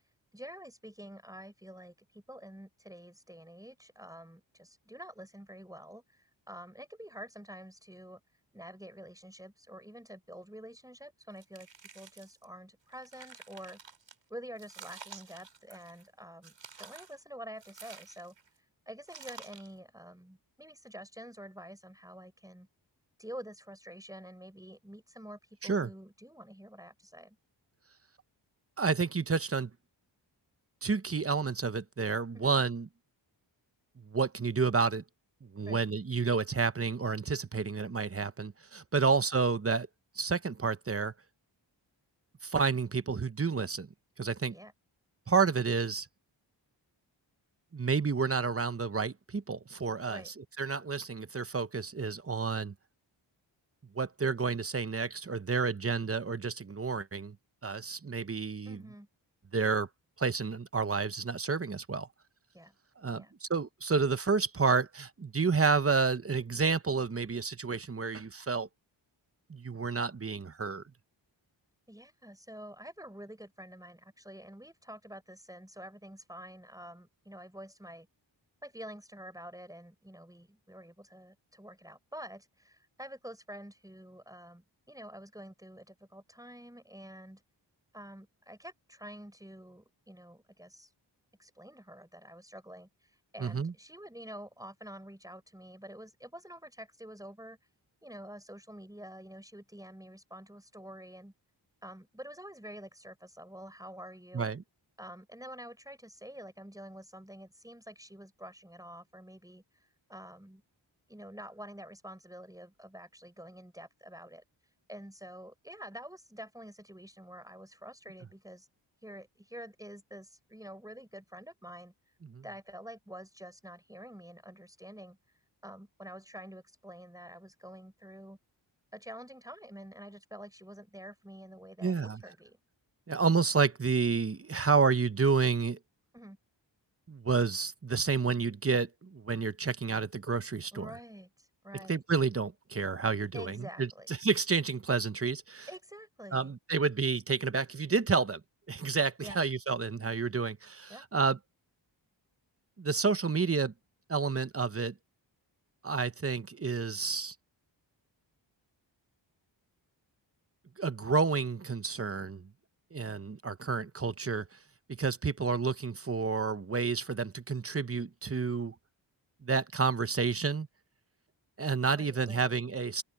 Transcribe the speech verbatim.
Generally speaking, I feel like people in today's day and age um, just do not listen very well. Um, and it can be hard sometimes to navigate relationships or even to build relationships when I feel like people just aren't present or really are just lacking depth and um, don't really listen to what I have to say. So I guess if you had any um, maybe suggestions or advice on how I can deal with this frustration and maybe meet some more people Sure. who do want to hear what I have to say. I think you touched on two key elements of it there. Hmm. One, what can you do about it Right. when you know it's happening or anticipating that it might happen? But Right. also that second part there, finding people who do listen. Because I think Yeah. part of it is maybe we're not around the right people for Right. us. If they're not listening, if their focus is on what they're going to say next or their agenda or just ignoring us, maybe Hmm. their place in our lives is not serving us well. Yeah. Uh, Yeah. so so to the first part, do you have a an example of maybe a situation where you felt you were not being heard? Yeah. So I have a really good friend of mine actually, and we've talked about this since, so everything's fine. Um, you know, I voiced my my feelings to her about it, and you know, we we were able to to work it out. But I have a close friend who, um, you know, I was going through a difficult time, and um, I kept trying to, you know, I guess explain to her that I was struggling, and Mhm. she would, you know, off and on reach out to me, but it was it wasn't over text, it was over, you know, uh, social media. You know, she would D M me, respond to a story, and um, but it was always very like surface level. How are you? Right. Um, and then when I would try to say like I'm dealing with something, it seems like she was brushing it off, or maybe, um, you know, not wanting that responsibility of of actually going in depth about it. And so, yeah, that was definitely a situation where I was frustrated because here here is this, you know, really good friend of mine Mhm. that I felt like was just not hearing me and understanding um, when I was trying to explain that I was going through a challenging time, and, and I just felt like she wasn't there for me in the way that I Yeah. hoped her to be. Yeah, almost like the "How are you doing?" Hmm. was the same one you'd get when you're checking out at the grocery store. Right, Like, they right. really don't care how you're doing. You're Exactly. just exchanging pleasantries. Exactly. Um, they would be taken aback if you did tell them exactly Yeah. how you felt and how you were doing. Yeah. Uh, the social media element of it, I think, is a growing concern in our current culture because people are looking for ways for them to contribute to that conversation and not Right. even Right. having a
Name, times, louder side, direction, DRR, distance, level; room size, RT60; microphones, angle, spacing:
voice 1, 0.3-8.2 8.5-11.7 11.9-13.8 14.3-18.3 18.9-22.7 23.2-27.4 32.3-32.5 35.7-35.8 44.5-44.7 50.1-50.3 58.6-59.1 62.5-62.7 63.1-63.3 71.9-78.1 78.6-87.4 87.9-90.9 91.4-97.6 98.0-101.3 101.8-104.5 105.0-109.6 110.1-110.6 111.1-114.4 114.9-118.7 119.0-121.9 122.4-125.2 125.6-128.4 128.9-132.6 136.1-136.4 140.7-142.0 143.3-144.1 145.7-146.6 149.2-149.4 150.9-151.1 172.0-172.6, equal, 10° right, 6.4 m, -48 dB
sound 1, 11.4-12.4 12.9-14.1 14.6-16.1 16.4-17.2 17.6-18.5 19.1-19.8, right 6 dB, 70° right, 3.8 m, -51 dB
voice 2, 28.8-29.7 30.8-32.9 34.1-35.0 35.4-39.9 40.1-41.1 42.4-43.9 44.2-44.5 45.3-46.1 47.7-52.7 53.9-57.4 57.6-58.8 59.5-59.9 60.2-62.1 63.0-68.7 69.5-70.8 93.4-93.7 104.3-104.6 122.2-122.4 131.8-132.2 133.1-135.8 137.1-140.9 141.7-145.7 146.3-148.4 148.7-151.4 152.8-153.7 154.1-154.9 155.8-157.3 160.8-162.5 162.9-164.6 164.9-168.7 169.4-170.7 171.6-173.0, right 5 dB, 30° right, 0.9 m, -30 dB
open air
wide cardioid pair, 95°, 45 cm